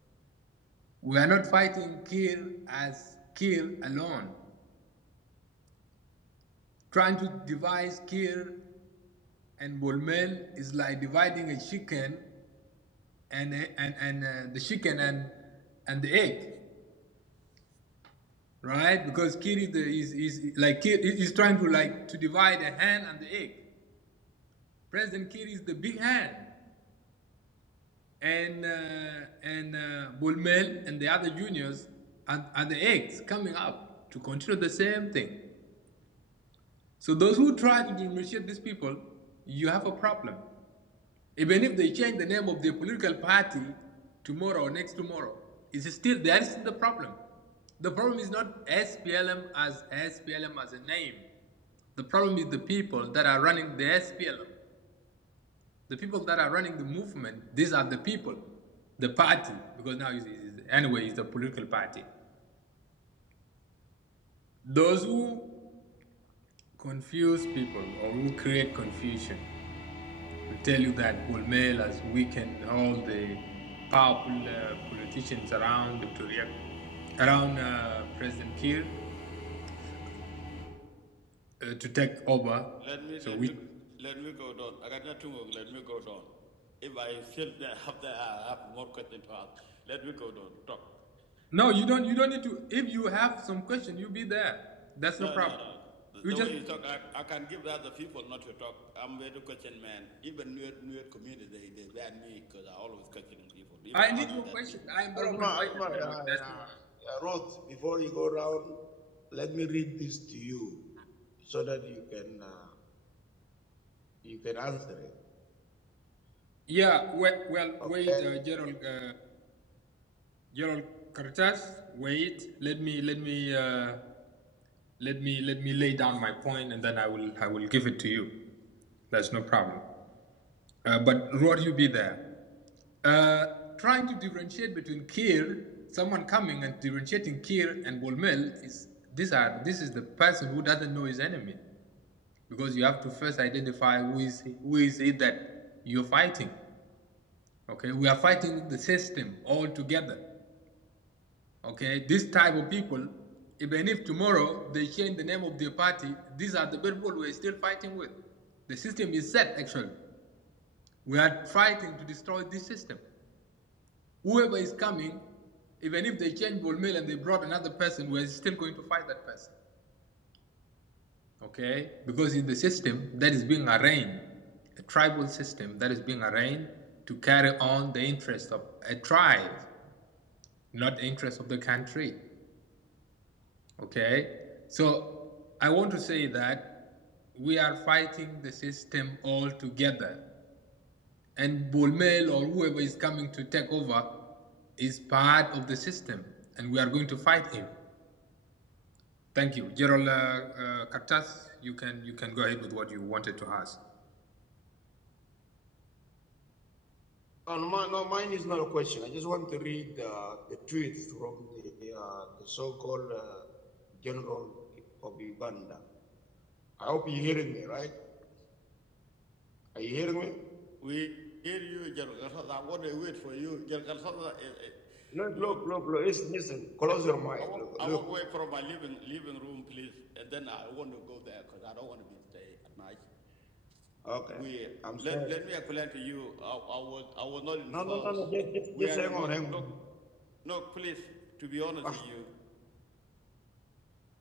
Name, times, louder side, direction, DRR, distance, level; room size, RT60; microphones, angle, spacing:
voice 1, 1.0-3.0 3.4-4.3 6.9-8.5 9.6-12.2 13.3-15.3 15.9-16.3 18.6-23.5 24.9-26.5 28.2-31.8 32.3-33.8 34.1-35.3 37.0-39.0 39.5-40.4 41.4-43.7 44.2-45.4 45.7-47.2 47.8-51.2 52.0-54.4 55.9-58.4 59.0-62.0 64.6-65.4 66.8-69.4 70.5-73.4 73.9-76.5 77.2-78.9 81.6-82.7 83.3-83.5 91.5-94.6 95.0-95.5 96.2-96.5 103.9-105.7 106.0-106.6 116.7-119.1 120.5-120.8 121.1-121.6 121.9-122.3 122.6-124.0 125.0-128.3 129.1-129.8 130.8-132.2 133.0-133.5 133.8-135.6 135.9-138.8 139.1-141.6 142.5-145.3 145.9-146.5 147.7-150.2 151.6-153.1 153.6-158.1 158.7-159.9 161.1-163.0 164.2-165.2 165.8-169.4 171.4-174.2 174.9-176.7 177.1-179.6 180.7-182.1 183.8-184.3 184.7-185.0 185.6-186.6 187.4-190.2 191.4-194.1 194.8-196.2 196.6-197.7 199.4-203.8, right 5 dB, 85° right, 14 dB, 0.5 m, -29 dB
sound 1, 67.3-80.7, equal, 50° left, 4.8 m, -42 dB
voice 2, 82.8-83.6 84.0-86.3 86.8-90.8 95.2-95.8 96.1-104.8 220.8-221.1 221.4-225.6 227.4-233.0 234.3-234.7 235.0-238.1 238.7-239.6 240.4-241.1 241.4-242.3, right 3 dB, 35° right, 9 dB, 0.8 m, -41 dB
voice 3, 105.1-106.7 107.0-108.8 109.3-110.8 111.5-112.7 114.2-115.1 117.8-118.2 207.5-213.4 214.0-214.6 215.0-215.8 216.8-217.9 219.7-220.4 225.1-228.0 234.0-234.4 234.8-235.3 237.7-239.7 241.8-242.0, left 1 dB, 10° left, 8 dB, 0.7 m, -35 dB
25.5 x 12.0 x 2.9 m, 1.5 s
head